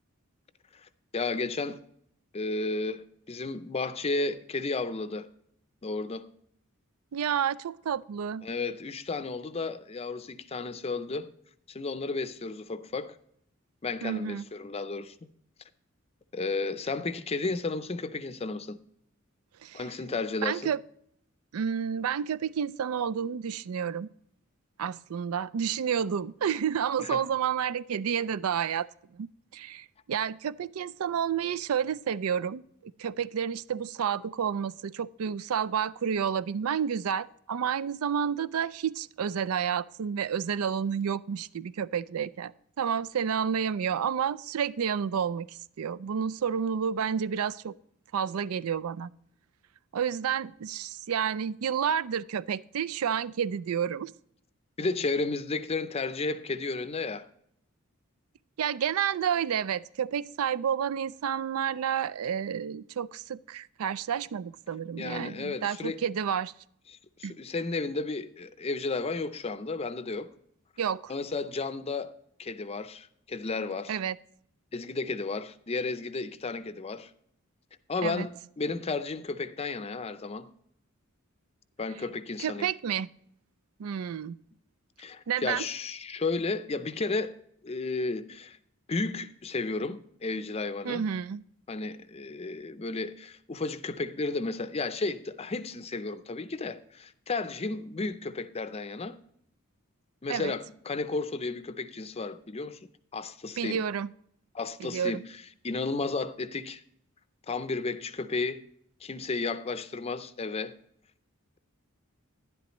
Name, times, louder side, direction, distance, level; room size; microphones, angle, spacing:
voice 1, 0.7-1.8 2.3-5.3 5.8-6.3 8.4-11.3 11.7-13.2 13.8-15.1 16.3-18.8 19.7-20.7 27.0-27.2 54.8-57.3 65.0-66.0 66.9-70.3 71.1-72.1 72.4-74.0 74.7-77.1 77.9-80.5 81.8-82.7 85.0-88.6 88.9-91.1 91.7-99.2 100.2-102.8 103.1-103.8 104.5-106.8 107.5-108.6 109.0-110.7, left 3 dB, 30° left, 0.5 m, -33 dB
voice 2, 7.1-8.5 14.0-14.4 19.6-19.8 20.4-20.8 21.5-24.1 24.8-28.9 29.1-47.7 48.1-49.1 49.9-54.1 58.6-66.5 67.2-67.3 70.8-71.1 73.9-74.2 78.0-78.3 82.4-83.1 83.8-84.4 85.3-85.7 90.8-91.4 100.3-100.5 103.6-104.1 104.8-105.2, right 8 dB, 85° right, 0.4 m, -30 dB
11.5 x 10.5 x 3.0 m
head